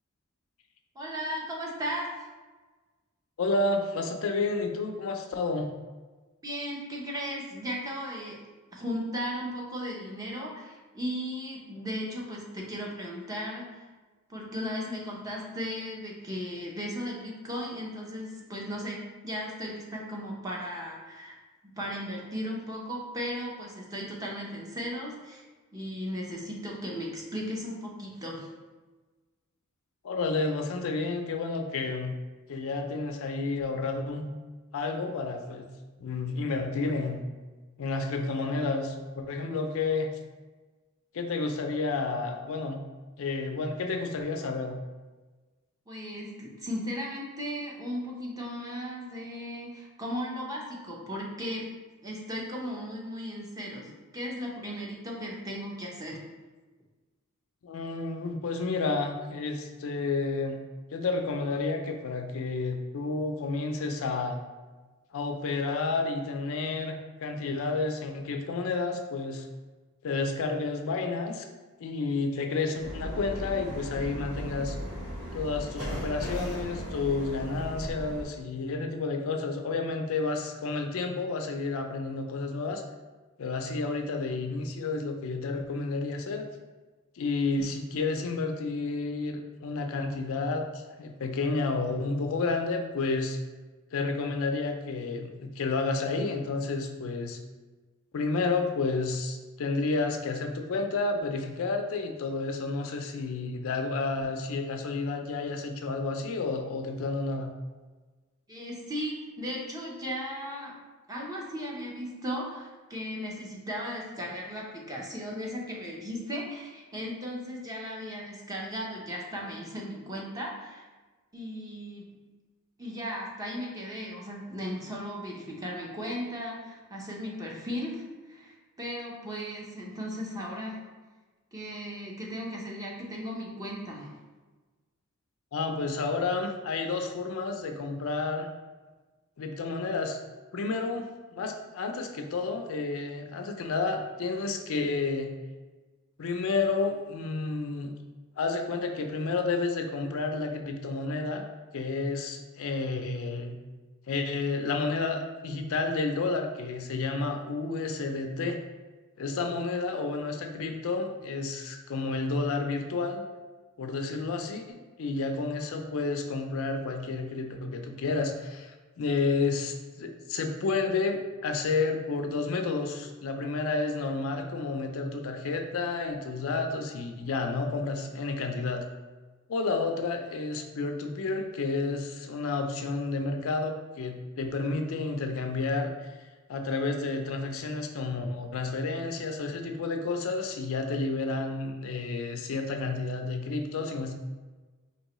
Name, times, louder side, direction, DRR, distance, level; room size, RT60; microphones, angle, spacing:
voice 1, 0.9-2.3 6.4-8.4 8.7-13.9 14.3-21.4 21.6-25.4 25.7-28.5 45.9-51.7 52.0-56.2 108.5-110.8 111.1-120.9 121.3-122.0 122.8-130.8 131.5-134.2, equal, 15° right, -3 dB, 0.7 m, -36 dB
voice 2, 3.4-5.7 30.0-32.1 32.5-34.4 34.7-35.7 36.0-37.3 37.8-40.1 41.1-42.8 43.2-44.8 57.6-60.6 60.9-64.4 65.1-69.5 70.0-71.5 71.8-74.7 75.3-82.8 83.4-86.5 87.2-93.4 93.9-97.4 98.1-107.5 135.5-138.5 139.4-140.2 140.5-145.3 146.2-147.9 148.4-151.5 151.7-153.6 154.1-158.6 159.2-163.2 163.8-178.8 179.5-186.1 186.5-194.1, left 3 dB, 65° left, 5 dB, 0.4 m, -30 dB
sound 1, 72.8-78.2, equal, 80° right, 1.2 m, -37 dB
4.6 x 2.9 x 3.0 m, 1.3 s
head